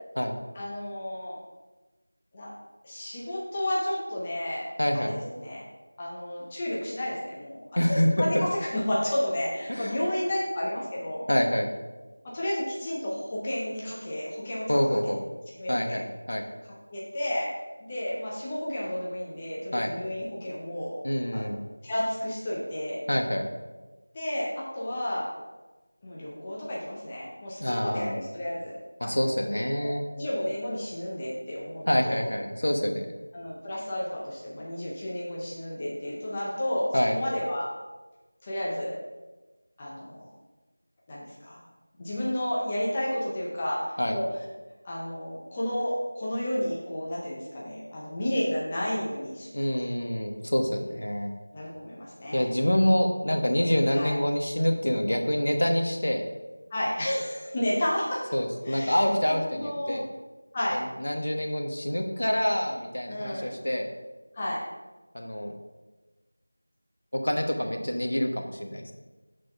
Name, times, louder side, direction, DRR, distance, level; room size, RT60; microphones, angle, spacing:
voice 1, 0.5-1.4 2.3-2.5 2.8-4.7 4.9-5.6 6.0-11.3 12.3-14.8 15.5-16.0 16.9-17.5 17.8-20.9 21.3-21.6 21.8-23.0 24.1-25.3 26.0-28.8 29.0-29.4 29.8-29.9 30.1-32.3 33.3-37.7 38.4-39.0 39.8-40.3 41.1-41.6 42.0-44.2 44.8-49.5 49.7-49.9 50.6-50.8 51.5-52.5 53.9-54.1 56.7-58.2 58.6-60.0 60.5-60.8 63.1-63.6 64.3-64.6 67.6-67.7, left 1 dB, 10° left, -6 dB, 0.5 m, -32 dB
voice 2, 4.8-5.1 7.8-8.2 9.7-10.0 11.3-11.7 14.7-15.2 15.7-16.4 19.7-19.9 21.0-21.6 23.1-23.5 27.6-28.2 29.0-30.0 31.9-33.1 36.9-37.2 44.0-44.2 49.5-51.3 52.3-56.2 58.3-60.1 60.7-63.9 65.1-65.5 67.1-68.9, equal, 70° left, 4 dB, 1.1 m, -26 dB
6.3 x 4.3 x 5.6 m, 1.2 s
figure-of-eight pair, 180°, 0 cm